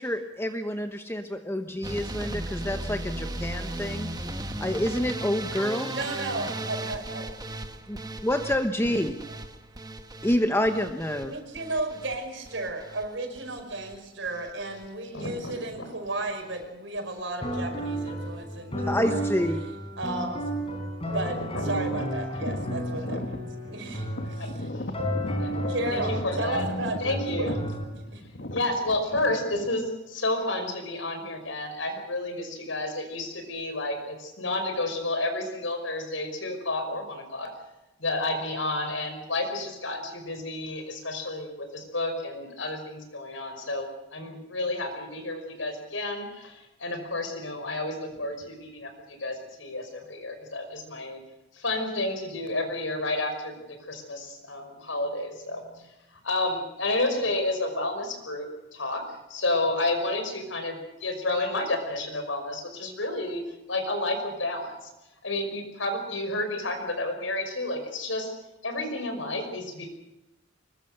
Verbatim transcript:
sure everyone understands what O G is, Linda, because that's like a Japan thing. Uh, isn't it old girl? No, no. What's O G? Even I don't know. Original gangster, original gangster, and we use it in Kauai, but we have a lot of Japanese influence in I see. Um, but sorry about that. Yes, that's what that means. Karen, thank you for that. Thank you. Yes, well, first, this is so fun to be on here again. I have really missed you guys. It used to be like, it's non-negotiable every single Thursday, two o'clock or one o'clock, that I'd be on, and life has just gotten too busy, especially with this book and other things going on. So I'm really happy to be here with you guys again. And of course, you know, I always look forward to meeting up with you guys at C E S every year, because that is my fun thing to do every year right after the Christmas um, holidays. So. Um, and I know today is a wellness group talk, so I wanted to kind of you know, throw in my definition of wellness, which is really like a life of balance. I mean, you probably you heard me talking about that with Mary too. Like, it's just everything in life needs to be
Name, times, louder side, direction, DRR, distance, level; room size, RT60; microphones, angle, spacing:
voice 1, 0.0-5.9 7.9-9.1 10.2-11.3 18.8-19.6, left 1 dB, 15° left, 6 dB, 1.1 m, -28 dB
sound 1, 1.8-14.0 14.3-14.8 15.2-15.7 16.1-16.3 16.6-16.7 17.0-17.1, right 1 dB, 20° right, 1.5 m, -37 dB
voice 2, 5.9-7.3 11.1-19.3 20.0-20.6 21.1-23.4 23.7-24.7 25.7-27.6 28.1-28.2, right 2 dB, 70° right, 4 dB, 5.6 m, -34 dB
voice 3, 15.1-15.9 21.5-22.0 24.4-24.5 25.4-25.5 25.9-26.7 27.0-27.5 28.5-37.5 38.0-51.2 51.5-58.5 58.7-63.4 63.7-64.9 65.2-68.3 68.6-69.9, left 2 dB, 85° left, 6 dB, 5.7 m, -31 dB
sound 2, 17.4-27.8, equal, 30° left, 5.3 m, -32 dB
sound 3, 22.4-29.8, left 1 dB, 60° left, 2.1 m, -38 dB
24.5 x 21.5 x 6.8 m, 0.96 s
head